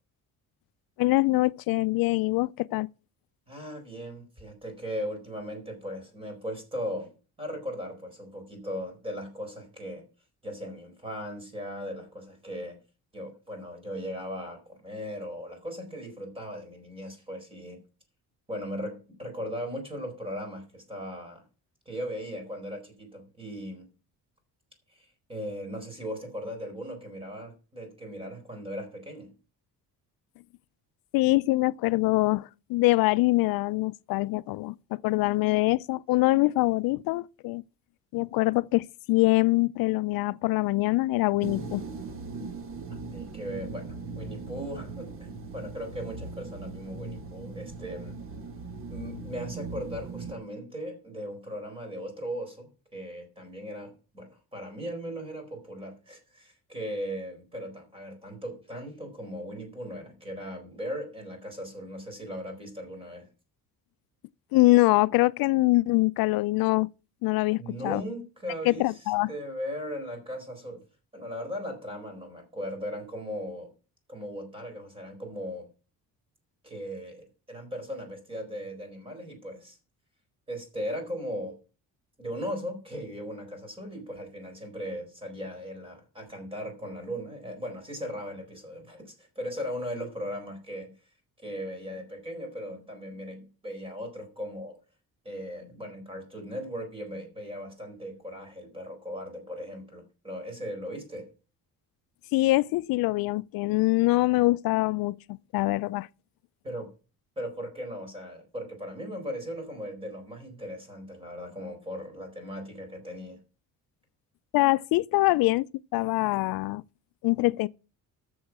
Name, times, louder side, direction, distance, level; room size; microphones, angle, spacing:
voice 1, 1.0-2.9 31.1-37.6 38.1-41.9 64.5-66.9 67.2-68.0 68.6-69.3 102.3-105.2 105.5-106.1 114.5-115.7 115.9-116.8 117.2-117.7, left 20 dB, 85° left, 0.5 m, -24 dB
voice 2, 3.5-7.1 7.4-10.1 10.4-12.8 13.1-17.8 18.5-21.4 21.9-23.9 24.9-29.3 42.9-48.2 48.9-63.3 67.6-70.8 71.1-73.7 74.1-75.7 76.6-79.8 80.5-81.6 82.2-90.9 91.4-94.7 95.2-101.3 106.6-106.9 107.4-113.4, equal, 15° right, 4.3 m, -38 dB
sound 1, 41.4-50.3, right 4 dB, 40° right, 1.3 m, -39 dB
13.0 x 7.1 x 6.0 m
cardioid pair, 175°, 34 cm